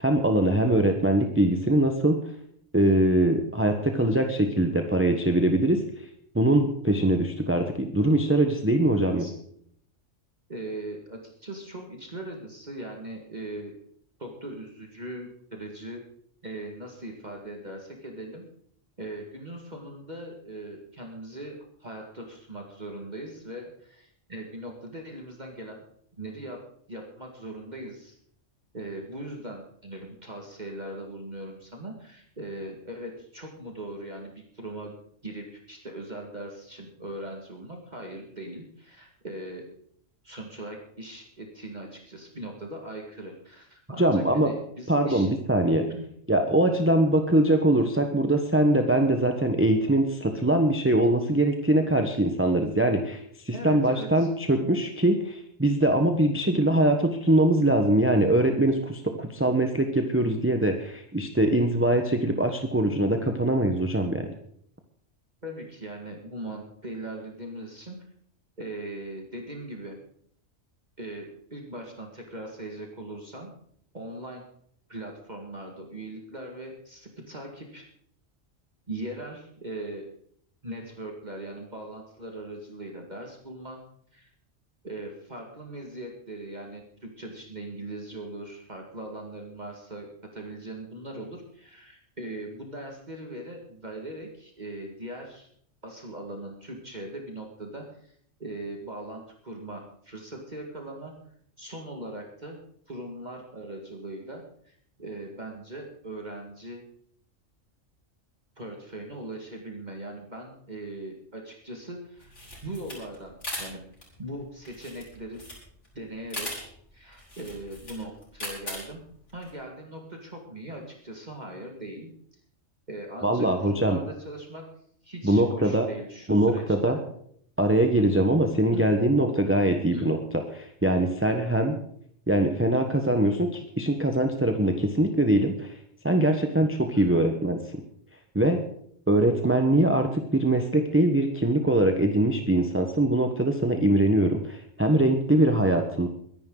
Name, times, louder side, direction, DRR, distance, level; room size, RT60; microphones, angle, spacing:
voice 1, 0.0-2.2 2.7-5.8 6.3-9.3 44.0-44.5 44.9-45.9 46.3-64.3 123.2-124.0 125.2-125.9 126.3-127.0 127.6-130.2 130.8-131.8 132.3-135.7 136.0-137.8 138.3-138.6 139.1-146.1, right 1 dB, 10° right, 4 dB, 1.1 m, -22 dB
voice 2, 8.9-9.4 10.5-13.7 14.2-16.0 16.4-18.5 19.0-25.8 26.2-28.2 28.7-34.9 35.2-39.7 40.2-45.3 45.9-46.1 53.5-54.3 65.4-68.1 68.6-70.0 71.0-73.5 73.9-74.5 74.9-77.9 78.9-80.0 80.6-83.8 84.1-84.3 84.8-95.5 95.8-98.1 98.4-101.1 101.6-106.8 108.6-112.4 112.6-113.9 114.2-115.4 115.9-119.0 119.3-122.1 122.9-124.7 125.0-127.0 128.7-128.9 129.9-130.2 136.9-137.1, right 1 dB, 35° right, 1 dB, 2.1 m, -40 dB
sound 1, 112.2-119.5, left 1 dB, 65° left, 5.3 m, -39 dB
23.0 x 10.5 x 3.9 m, 0.65 s
omnidirectional pair, 1.3 m